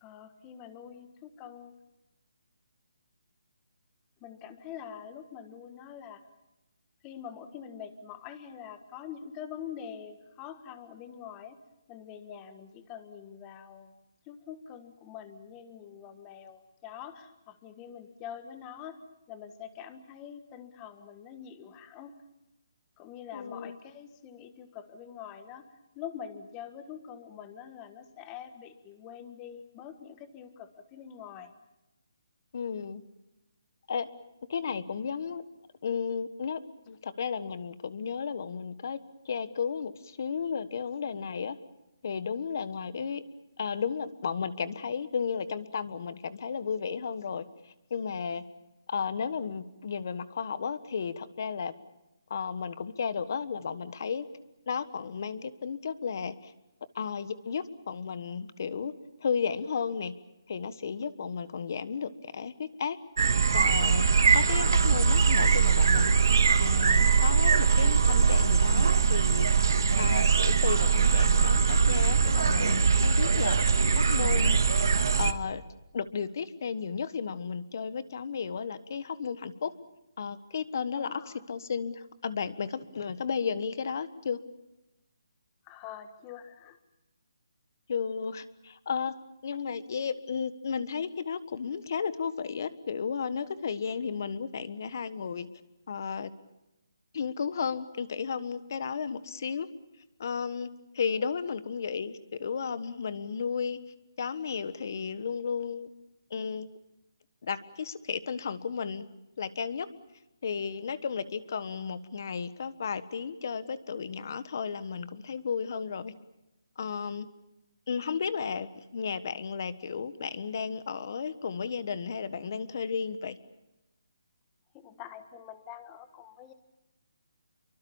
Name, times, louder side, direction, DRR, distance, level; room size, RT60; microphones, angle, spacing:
voice 1, 0.0-1.7 4.2-6.2 7.0-11.6 11.9-13.9 14.3-19.0 19.3-22.1 23.0-25.7 25.9-31.5 80.9-81.4 85.7-86.8 124.7-126.5, left 8 dB, 15° left, 10 dB, 1.5 m, -45 dB
voice 2, 23.3-23.8 32.5-33.0 33.9-34.1 34.5-35.4 35.8-36.6 36.9-39.0 39.2-41.6 42.0-43.2 43.6-47.4 47.9-48.4 48.9-51.7 52.3-54.2 54.7-56.5 56.9-58.9 59.2-60.1 60.5-63.0 63.5-64.1 64.3-66.1 66.6-73.6 73.9-74.6 75.1-75.6 75.9-79.7 80.2-84.4 87.9-89.1 89.4-95.5 95.9-96.3 97.1-99.7 100.2-100.7 100.9-103.8 104.2-105.9 106.3-106.7 107.4-109.0 109.4-109.9 110.4-116.1 116.8-117.3 117.9-123.3, left 6 dB, 45° left, 14 dB, 1.4 m, -33 dB
sound 1, 63.2-75.3, right 5 dB, 60° right, 1.6 m, -22 dB
28.0 x 23.5 x 7.2 m, 0.95 s
hypercardioid pair, 170°, 2 cm